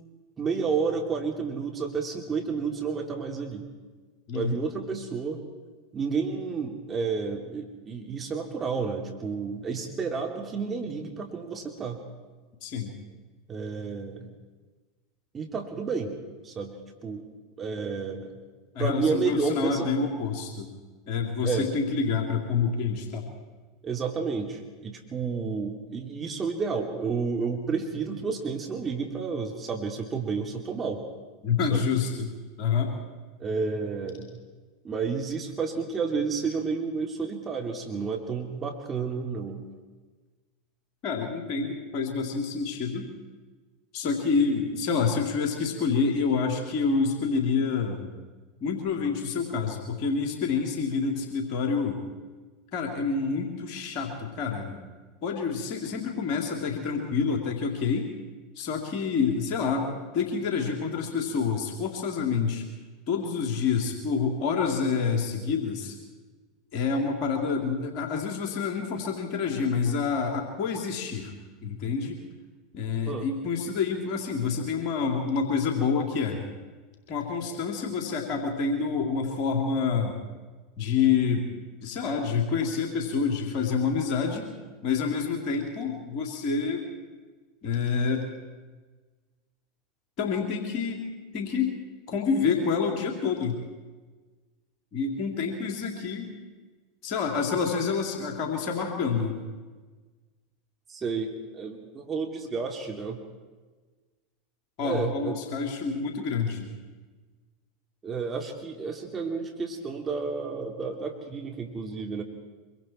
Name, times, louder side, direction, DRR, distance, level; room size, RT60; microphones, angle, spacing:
voice 1, 0.4-3.7 4.3-5.4 5.9-12.0 13.5-14.3 15.3-16.1 16.4-16.8 17.0-17.2 17.6-18.4 18.8-19.9 21.4-21.7 23.8-31.0 31.7-31.9 33.4-34.4 34.8-39.6 73.1-73.3 100.9-103.2 104.8-105.4 108.0-112.2, right 5 dB, 25° right, 1 dB, 3.0 m, -31 dB
voice 2, 12.6-12.9 18.7-20.7 21.1-23.3 31.4-32.3 32.6-32.9 41.0-43.1 43.9-48.1 48.6-52.0 52.7-54.8 55.2-58.1 58.5-62.6 63.1-66.0 66.7-71.3 71.6-72.2 72.7-76.4 77.1-80.2 80.8-81.5 81.8-84.5 84.8-86.8 87.6-88.3 90.2-91.0 91.3-91.8 92.1-93.6 94.9-96.3 97.0-99.4 104.8-106.7, left 5 dB, 50° left, 2 dB, 3.2 m, -27 dB
25.0 x 24.0 x 4.5 m, 1.3 s
hypercardioid pair, 85°, 0 cm